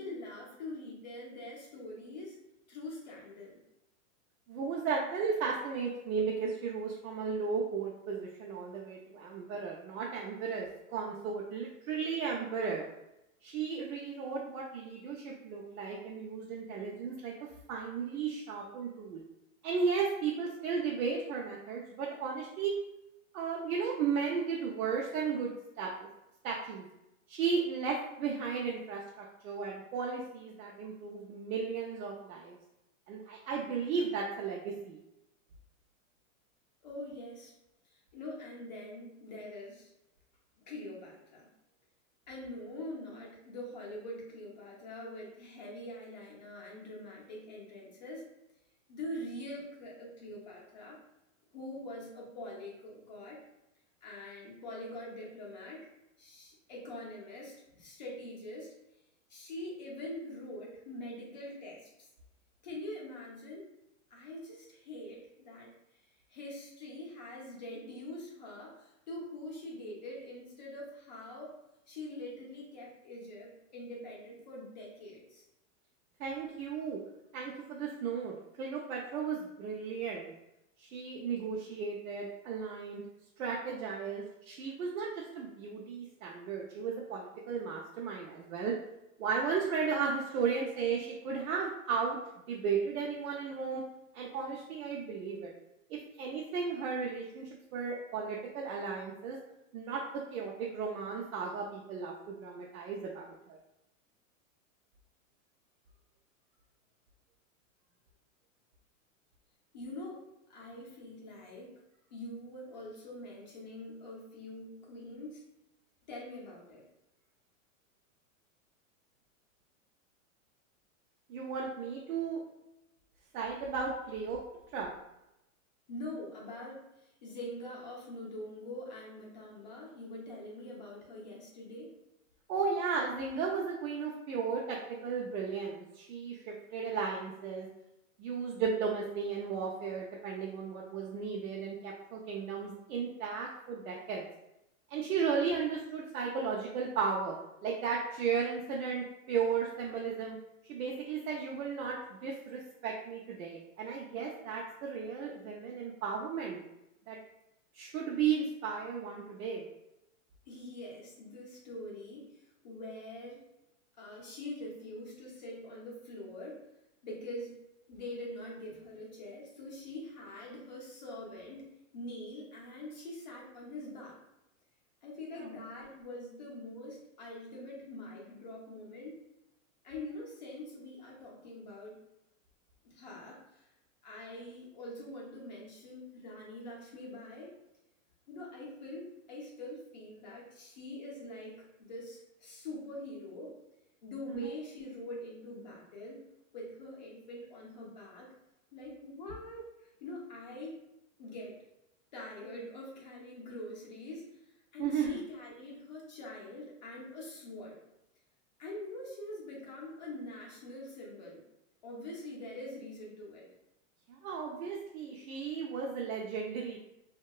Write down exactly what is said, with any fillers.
love to retell their stories through scandal. Rose Apple fascinates me because she rose from a low court position all the way to emperor, not empress, consort, literally emperor. She rewrote what leadership looked like and used intelligence like a finely sharpened tool. And yes, people still debate her methods, but honestly, uh, you know, men get worse than good status, statues. She left behind infrastructure and policies that improved millions of lives. And I, I believe that's a legacy. Oh, yes. You know, and then there is Cleopatra. I know not the Hollywood Cleopatra with heavy eyeliner and dramatic entrances. The real Cle- Cleopatra, who was a polyglot and polyglot diplomat, sh- economist, strategist, she even wrote medical tests. Can you imagine? I just hate that history has reduced her to who she dated instead of how she literally kept Egypt independent for decades. Thank you. Thank you for this note. Cleopatra was brilliant. She negotiated, aligned, strategized. She was not just a beauty standard, she was a political mastermind as well. I once read a historian say she could have out debated anyone in Rome, and honestly, I believe it. If anything, her relationships were political alliances, not the chaotic romance saga people love to dramatize about her. You know, I feel like you were also mentioning a few queens. Tell me about it. You want me to cite about Cleopatra? No, about Zinga of Nodongo and Matamba. You were telling me about her yesterday. Oh yeah, Zinga was a queen of pure tactical brilliance. She shifted alliances, used diplomacy and warfare depending on what was needed, and kept her kingdoms intact for decades. And she really understood psychological power, like that chair incident, pure symbolism. She basically said, "You will not disrespect me today." And I guess that's the real women empowerment that should be inspire one today. Yes, the story where uh, she refused to sit on the floor because they did not give her a chair. So she had her servant kneel and she sat on his back. I feel like that was the most ultimate mic drop moment. And you know, since we are talking about her, I also want to mention Rani Lakshmi Bai. You know, I feel I still feel that she is like this superhero. The way she rode into battle with her infant on her back, like what? You know, I get tired of carrying groceries, and she carried her child and a sword. And you know, she has become a national symbol. Obviously, there is reason to it. Yeah, obviously, she was legendary.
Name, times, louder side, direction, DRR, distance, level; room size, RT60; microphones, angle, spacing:
voice 1, 0.0-2.4 2.7-3.6 36.8-37.5 37.9-39.9 40.7-41.5 42.3-48.3 48.9-51.0 51.5-53.4 54.0-55.9 56.2-58.7 59.3-62.1 62.6-63.7 64.1-65.7 66.3-71.5 71.9-75.5 109.7-110.2 110.5-111.7 112.1-115.4 116.1-116.8 125.9-131.9 160.5-163.4 164.0-166.6 167.0-167.6 167.9-171.7 171.9-174.2 175.0-179.2 179.8-182.0 182.8-183.6 184.0-187.5 188.3-193.5 194.0-196.2 196.5-198.3 198.7-200.8 201.2-201.6 202.1-204.4 204.7-207.8 208.6-211.4 211.8-213.5, left 1 dB, 35° left, -3 dB, 0.4 m, -44 dB
voice 2, 4.5-12.9 13.4-19.2 19.6-22.7 23.3-25.5 25.8-25.9 26.4-26.8 27.3-32.6 33.1-35.0 76.2-77.0 77.3-80.3 80.8-83.0 83.4-88.8 89.2-92.2 92.5-93.8 94.1-95.5 95.9-99.4 99.7-103.6 121.3-122.4 123.3-124.4 124.7-124.9 132.5-137.7 138.2-144.2 144.9-147.4 147.6-150.4 150.7-156.6 157.1-157.2 157.7-159.6 175.4-175.5 194.3-194.5 204.8-205.1 214.1-216.8, right 5 dB, 85° right, -2 dB, 0.6 m, -35 dB
2.7 x 2.2 x 2.2 m, 0.89 s
supercardioid pair, 180°, 41 cm